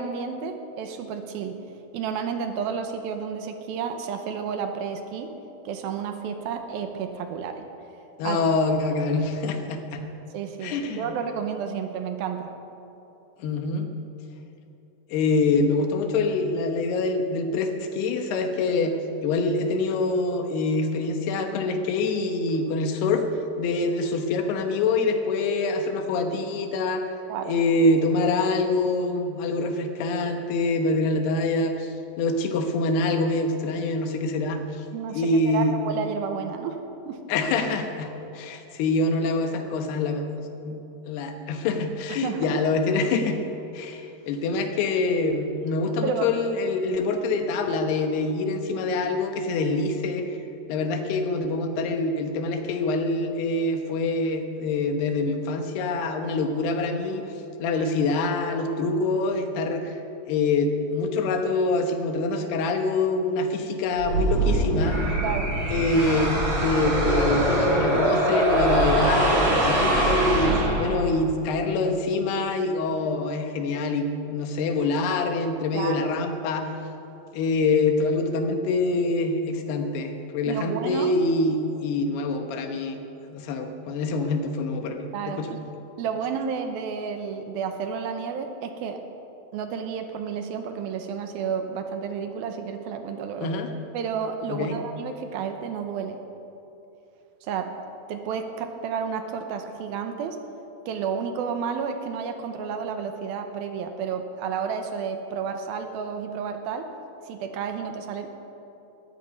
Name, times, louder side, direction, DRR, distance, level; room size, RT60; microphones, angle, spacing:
voice 1, 0.0-1.6 1.9-5.3 5.7-7.7 8.2-8.4 10.3-12.5 27.3-27.5 34.9-36.8 37.1-37.2 42.2-42.5 46.0-46.3 65.2-65.5 75.7-76.1 80.5-81.1 85.1-85.6 86.0-89.0 89.5-93.5 93.9-96.2 97.4-97.7 98.1-100.4 100.9-106.9 107.3-108.4, right 6 dB, 75° right, 6 dB, 2.7 m, -31 dB
voice 2, 8.2-10.0 10.6-11.1 13.4-13.9 15.1-23.3 23.6-27.1 27.5-34.6 35.1-35.7 37.3-40.8 41.1-43.4 43.7-50.3 50.7-57.2 57.6-59.8 60.3-65.0 65.7-76.7 77.3-83.0 83.3-85.5 93.4-93.7 94.5-94.8, left 3 dB, 85° left, 5 dB, 3.3 m, -25 dB
sound 1, 64.0-71.2, right 1 dB, 45° right, 3.9 m, -23 dB
19.0 x 13.5 x 5.3 m, 2.9 s
omnidirectional pair, 4.5 m